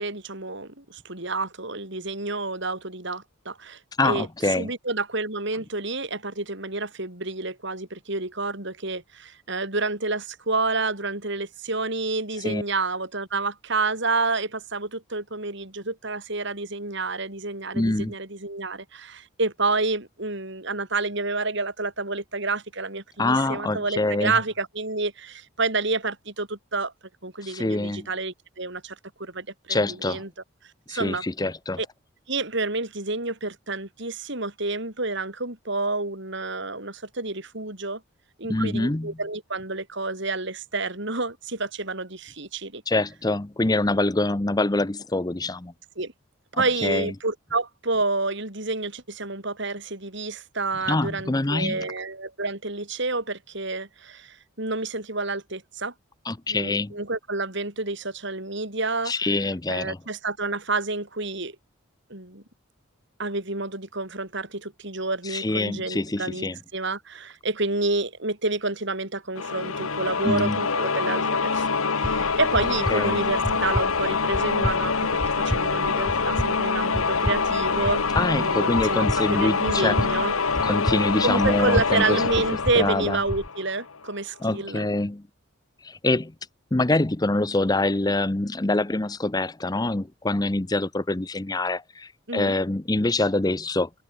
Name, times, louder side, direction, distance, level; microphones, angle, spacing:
voice 1, 0.0-4.3 4.5-26.9 27.2-30.3 30.9-31.2 31.8-31.9 32.3-38.0 38.4-42.8 46.0-46.1 46.6-55.9 56.5-59.4 59.7-61.5 62.1-62.4 63.2-66.5 66.7-71.7 71.9-78.0 78.3-80.6 81.2-84.8 92.3-92.6, right 3 dB, 55° right, 5.1 m, -29 dB
voice 2, 4.0-4.7 12.4-12.6 17.7-18.1 23.2-24.3 27.4-28.1 29.7-30.2 30.9-31.8 38.5-39.2 42.9-45.7 46.5-47.1 50.9-51.8 56.2-56.9 59.1-60.0 65.2-66.6 70.2-70.6 72.9-73.2 78.1-80.0 80.6-82.2 82.7-83.2 84.4-85.2 85.8-86.3 86.7-93.9, left 2 dB, 20° left, 0.7 m, -25 dB
sound 1, 69.4-84.0, left 4 dB, 85° left, 1.5 m, -25 dB
sound 2, 72.0-83.5, equal, ahead, 4.6 m, -33 dB
head